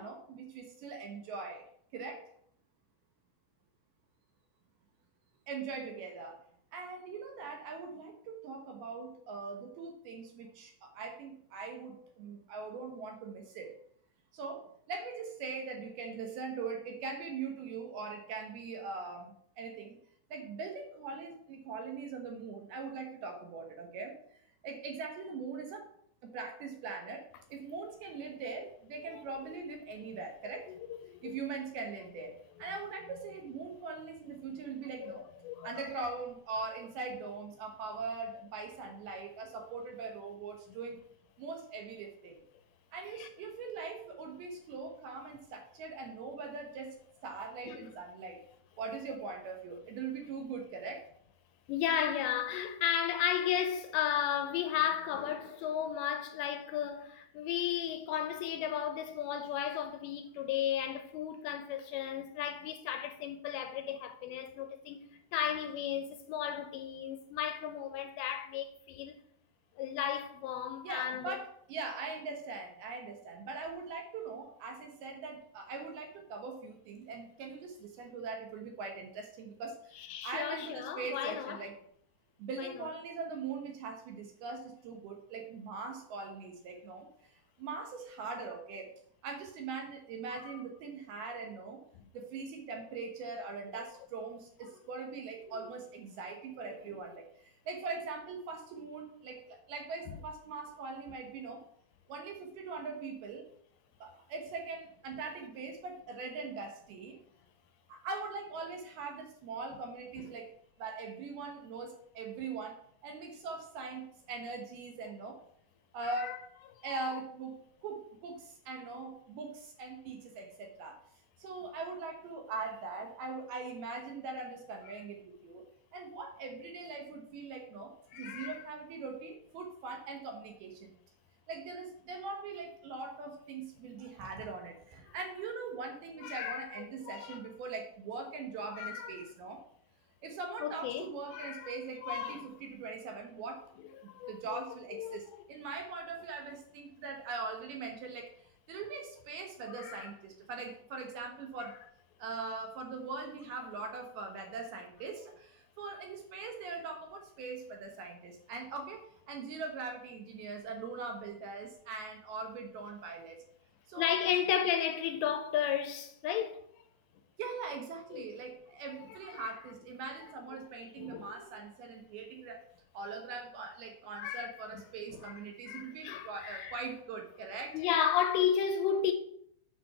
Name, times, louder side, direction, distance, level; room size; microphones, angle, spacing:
voice 1, 0.0-1.7 1.9-2.3 5.5-6.4 6.7-13.8 14.3-20.0 20.3-24.4 24.6-25.9 26.2-30.7 31.2-35.2 35.6-41.0 41.4-42.4 42.9-48.4 48.8-51.1 70.8-81.8 82.4-87.3 87.6-88.9 89.2-91.8 92.1-101.6 102.1-103.5 104.0-107.2 107.9-110.5 110.8-115.4 115.9-116.4 116.8-121.0 121.4-125.7 125.9-130.9 131.5-139.6 140.2-143.6 144.0-151.7 152.2-163.4 163.9-164.2 167.4-172.6 172.9-177.8, right 4 dB, 70° right, 2.5 m, -42 dB
voice 2, 35.4-35.8 43.2-43.3 47.7-47.9 51.7-65.0 65.3-69.2 69.8-71.4 80.0-81.6 82.6-82.8 95.4-95.6 116.0-116.4 128.1-128.6 136.2-136.7 137.1-137.4 138.8-139.2 140.6-141.1 141.3-141.7 142.0-142.4 143.8-144.6 144.9-145.4 149.8-150.1 164.0-166.6 168.1-168.3 169.3-169.5 171.0-171.5 174.2-174.5 175.1-175.3 175.7-176.8 177.7-179.1, left 9 dB, 85° left, 2.6 m, -34 dB
9.3 x 5.2 x 5.8 m
omnidirectional pair, 5.7 m